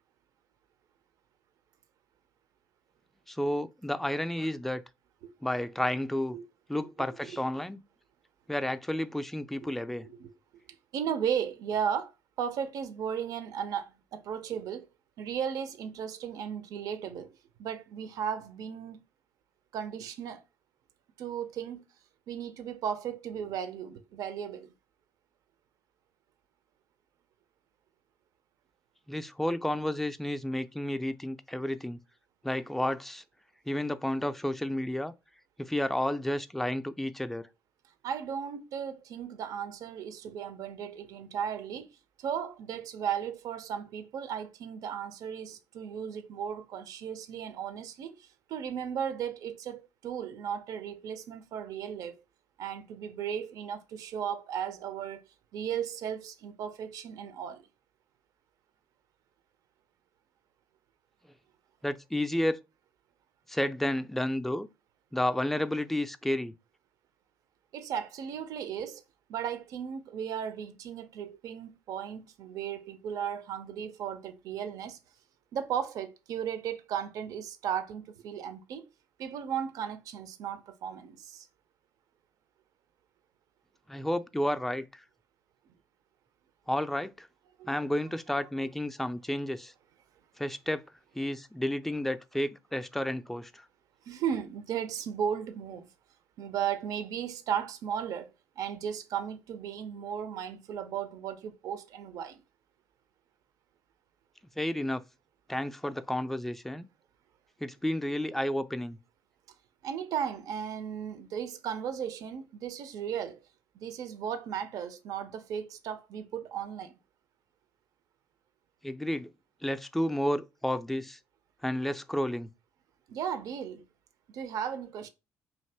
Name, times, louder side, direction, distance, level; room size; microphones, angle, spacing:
voice 1, 3.3-4.8 5.4-6.4 6.7-7.8 8.5-10.1 29.1-32.0 32.4-33.2 33.7-35.1 35.6-37.5 61.8-62.6 63.5-64.7 65.1-66.5 83.9-85.0 86.7-87.3 87.6-89.7 90.4-90.8 91.2-93.6 104.6-105.0 105.5-106.9 107.6-109.0 118.8-119.3 119.6-121.2 121.6-122.5, left 1 dB, 5° left, 0.3 m, -31 dB
voice 2, 6.8-7.4 9.6-9.7 10.0-10.3 10.9-12.1 12.4-14.9 15.2-17.3 17.6-19.0 19.7-20.4 21.2-21.8 22.3-24.7 38.0-52.2 52.6-55.2 55.5-57.7 67.7-69.0 69.3-75.0 75.5-78.8 79.2-81.5 87.6-87.7 88.6-88.7 94.1-95.9 96.4-102.4 109.8-113.4 113.7-116.9 123.1-123.8 124.3-125.1, right 8 dB, 60° right, 0.5 m, -35 dB
2.8 x 2.6 x 3.2 m
hypercardioid pair, 50°, 7 cm